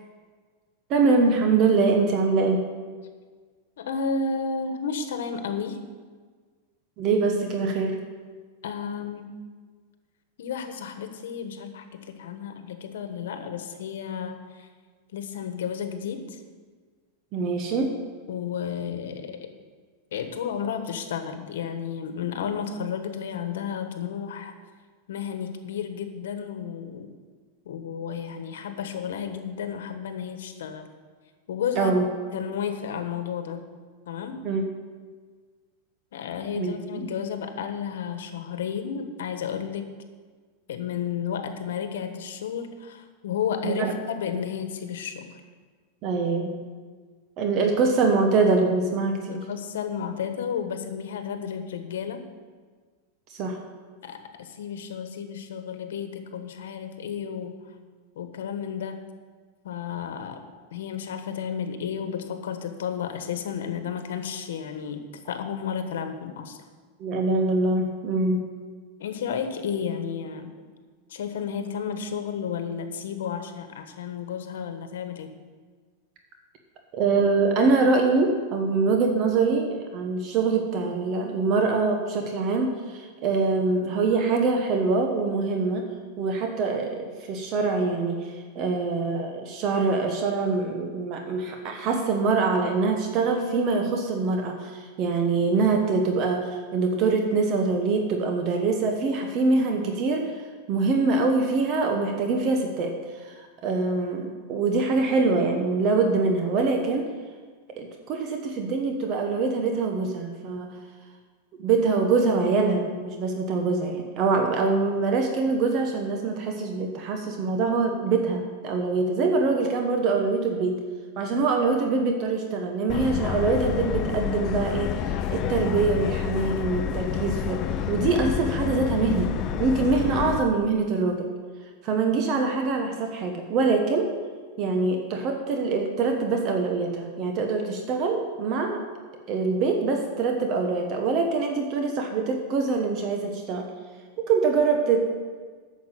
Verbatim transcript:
تمام الحمد لله، انتي عاملة ايه؟ آه مش تمام قوي. ليه بس كده خير؟ آم، في واحدة صاحبتي مش عارفة حكيت لك عنها قبل كده ولا لأ، بس هي لسه متجوزة جديد ماشي. و طول عمرها بتشتغل، يعني من أول ما اتخرجت وهي عندها طموح مهني كبير جدا و... ويعني حابة شغلها جدا وحابة إن هي تشتغل، وجوزها اه. كان موافق على الموضوع ده. تمام. أمم، آه، هي دلوقتي ماشي. متجوزة بقالها شهرين، عايزة أقولك من وقت ما رجعت الشغل وهو لا. قرفها بإن هي تسيب الشغل. طيب، ال- القصة المعتادة اللي بنسمعها كتير. القصة المعتادة وبسميها غدر الرجالة. صح. آه، سيب الشغل سيب الشغل لبيتك ومش عارف ايه و... وكلام من ده. فهي مش عارفة تعمل ايه وبتفكر تتطلق أساسا، لأن ده ما كانش يعني اتفاقهم ولا كلامهم أصلا. لا إله إلا الله. أمم. انتي رأيك ايه يعني؟ شايفة ان هي تكمل شغل ولا تسيبه عشان عشان جوزها، ولا تعمل ايه؟ آه، أنا رأيي أو من وجهة نظري عن الشغل بتاع ال- المرأة بشكل عام. آم، هي حاجة حلوة ومهمة، وحتى في الشرع يعني. آه، الشرع الشرع م- م- حث المرأة على إنها تشتغل فيما يخص المرأة. يعني إنها ت- تبقى دكتورة نساء وتوليد، تبقى مدرسة في في مهن كتير مهمة قوي فيها ومحتاجين فيها ستات. أم، ودي حاجة حلوة يعني لابد منها، ولكن كل ست في الدنيا بتبقى أولويتها بيتها وجوزها. فبيتها وجوزها وعيالها، مش بس بيتها وجوزها يعني، أو أو بلاش كلمة جوزها عشان الناس ما تحسش بالتحسس في الموضوع. هو بيتها أولويتها، زي ما الراجل كان برضو أولويته البيت. وعشان هو أولويته البيت بيضطر يشتغل، إنما هي عشان أولويتها البيت بتقدم بقى إيه؟ التربية والحنان والتركيز في، ودي أساسا في حد ذاتها مهنة، ممكن مهنة أعظم من مهنة الراجل. فما نجيش على حاجة على حساب حاجة، ولكن يعني تحط ال- ترتب بس أولوياتها، يعني تقدر تشتغل مع البيت بس ترتب أولوياتها. ولكن انت بتقولي صاحبتك جوزها اللي مش عايزة تشتغل، ممكن تجرب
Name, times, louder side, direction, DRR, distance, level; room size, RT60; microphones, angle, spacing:
voice 1, 0.9-2.6 7.0-8.0 17.3-17.9 31.8-32.0 34.4-34.6 36.6-37.1 43.6-43.9 46.0-46.6 47.4-49.4 53.3-53.6 67.0-68.4 76.9-85.8 86.2-102.9 103.2-107.1 107.8-110.7 111.6-120.8 121.2-127.6 127.9-129.3 129.6-131.3 131.8-134.1 134.6-138.8 139.3-143.7 144.2-145.1, right 4 dB, 40° right, 3 dB, 1.2 m, -24 dB
voice 2, 3.8-5.8 8.6-9.4 10.4-14.7 15.1-16.4 18.3-19.5 20.1-24.5 25.1-27.1 27.6-30.9 31.5-31.9 32.3-33.6 34.1-34.4 36.1-39.9 40.7-45.3 49.3-52.2 54.0-57.7 58.1-59.1 59.6-60.4 60.7-66.6 69.0-70.5 71.1-75.3, left 7 dB, 85° left, 8 dB, 1.3 m, -32 dB
Subway metro underground, 122.9-130.4, left 9 dB, 35° left, 0.6 m, -29 dB
8.8 x 7.1 x 7.5 m, 1.5 s
supercardioid pair, 145°, 0 cm